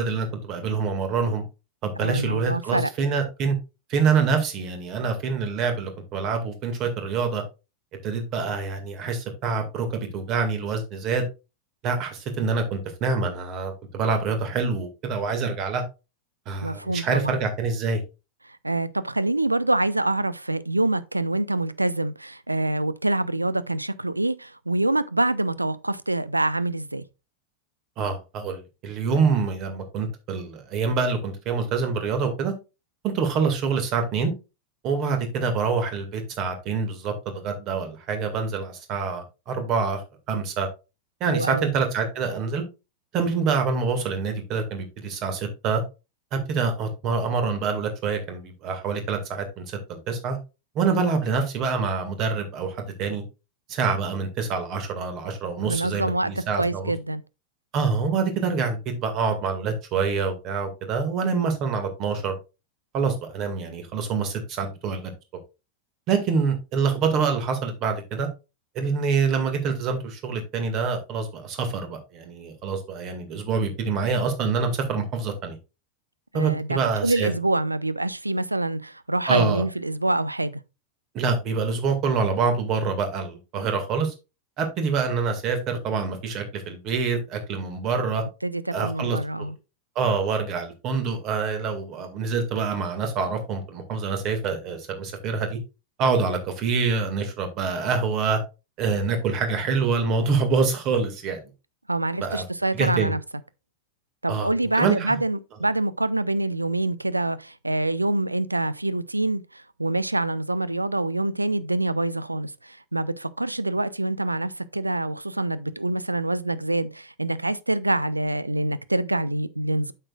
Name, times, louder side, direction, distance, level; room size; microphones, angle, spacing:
voice 1, 0.0-1.4 1.8-3.6 3.9-7.4 8.0-11.3 11.8-15.8 16.5-18.0 28.0-32.5 33.0-34.3 34.8-40.0 40.3-40.7 41.2-42.6 43.1-45.8 46.3-50.4 50.8-53.2 53.7-56.9 57.7-62.4 62.9-65.1 66.1-68.3 68.8-75.6 76.3-77.3 79.3-79.6 81.1-84.1 84.6-88.2 88.7-89.5 90.0-95.6 96.0-98.4 98.8-101.4 102.2-102.4 102.7-103.1 104.3-105.2, right 5 dB, 35° right, 2.0 m, -26 dB
voice 2, 2.0-2.9 16.6-17.4 18.6-27.0 41.3-41.7 55.6-56.3 56.6-57.2 76.3-80.6 88.4-89.6 101.9-103.2 104.2-119.9, right 2 dB, 85° right, 0.4 m, -26 dB
8.7 x 6.6 x 2.4 m
figure-of-eight pair, 90°, 0 cm